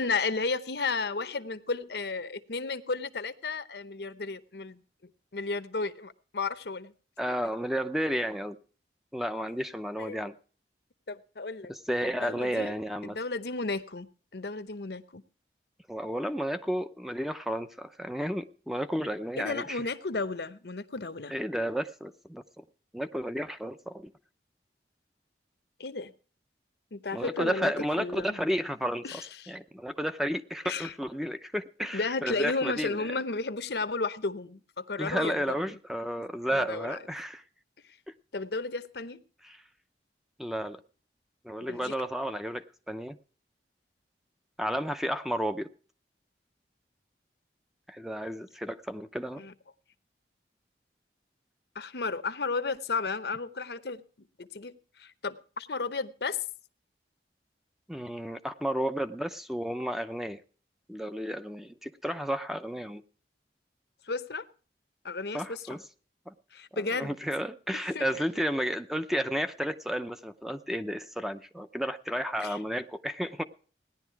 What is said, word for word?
اللي هي فيها واحد من كل آه، اتنين من كل تلاتة آه، ملياردير مل- ملياردير ما ما اعرفش اقولها اه ملياردير يعني قصدي. لا ما عنديش المعلومة دي عنها، طب هقول لك بس هي الدولة أغنية دي يعني عامة. الدولة دي موناكو الدولة دي موناكو هو أولا موناكو مدينة في فرنسا، ثانيا موناكو مش أغنية ايه ده؟ لا، عادي. موناكو دولة موناكو دولة ايه ده؟ بس بس بس موناكو مدينة في فرنسا والله. ايه ده؟ انت على موناكو فكرة ده ف... موناكو موناكو ده فريق في فرنسا أصلا، يعني موناكو ده فريق في مدينة ده بس هي في هتلاقيهم عشان مدينة هم يعني. ما بيحبوش يلعبوا لوحدهم فقرروا لا لا يلعبوا يلعبوش، آه مع زهقوا دولة ها. عادي. طب الدولة دي اسبانيا؟ لا لا، أنا بقول لك بقى دولة بلجيكا؟ صعبة، أنا هجيب لك إسبانيا. علمها فيه أحمر وأبيض. عايز عايز تصير أكتر من كده أنا. م- احمر احمر وابيض صعب يعني، انا كل الحاجات اللي بتيجي. طب احمر وابيض بس؟ مم، أحمر وأبيض بس، وهم أغنياء. دولية أغنياء، أنت كنت رايحة صح، أغنياء هم. سويسرا؟ اغنية صح سويسرا؟ بس. بجد؟ اصل انت لما ج- قلتي اغنياء في ثالث سؤال مثلا، فأنا قلت ايه ده، ايه السرعه دي؟ كده رحت رايحه موناكو.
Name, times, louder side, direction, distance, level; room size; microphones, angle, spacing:
voice 1, 0.0-4.8 5.3-6.9 10.0-10.2 11.1-11.7 12.2-12.7 13.0-15.2 19.4-21.3 25.8-26.1 26.9-28.4 29.0-29.5 30.6-30.9 31.9-35.6 36.6-37.0 38.3-39.2 41.6-41.9 49.4-49.5 51.7-54.0 54.4-56.4 64.1-64.4 65.0-65.6 66.5-67.1 67.9-68.2 72.4-72.6, left 3 dB, 70° left, 0.9 m, -33 dB
voice 2, 7.2-8.6 9.1-10.3 11.7-13.2 15.9-19.9 21.3-22.6 22.9-24.1 27.1-33.2 35.0-37.4 38.1-38.2 39.4-39.6 40.4-40.8 41.4-43.2 44.6-45.7 47.9-49.4 57.9-60.4 60.9-63.0 65.3-65.8 66.3-66.4 66.7-73.4, equal, ahead, 0.6 m, -32 dB
17.5 x 11.0 x 4.6 m
head